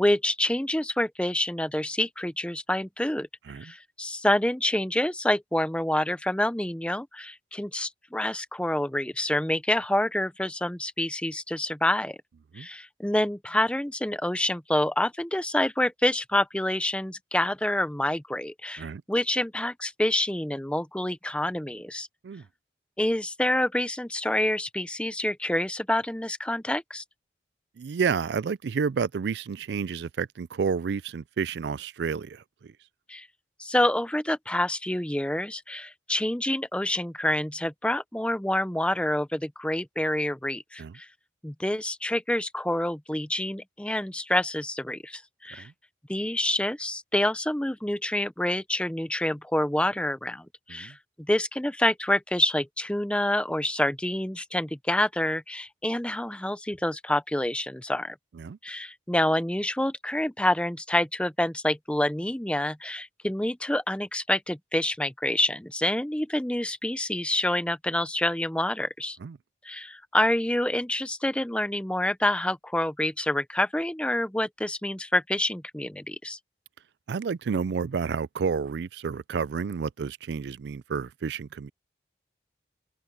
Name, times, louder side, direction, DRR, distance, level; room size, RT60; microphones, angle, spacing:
voice 1, 0.0-3.3 3.6-12.2 12.6-22.1 23.0-27.0 33.1-33.3 33.6-41.1 41.4-45.7 46.1-58.1 58.6-69.2 69.6-76.4, left 1 dB, 5° left, 0.7 m, -27 dB
voice 2, 27.8-32.7 40.8-41.0 45.6-45.7 50.7-50.9 58.4-58.6 69.2-69.4 77.1-81.7, right 6 dB, 70° right, 0.4 m, -30 dB
open air
head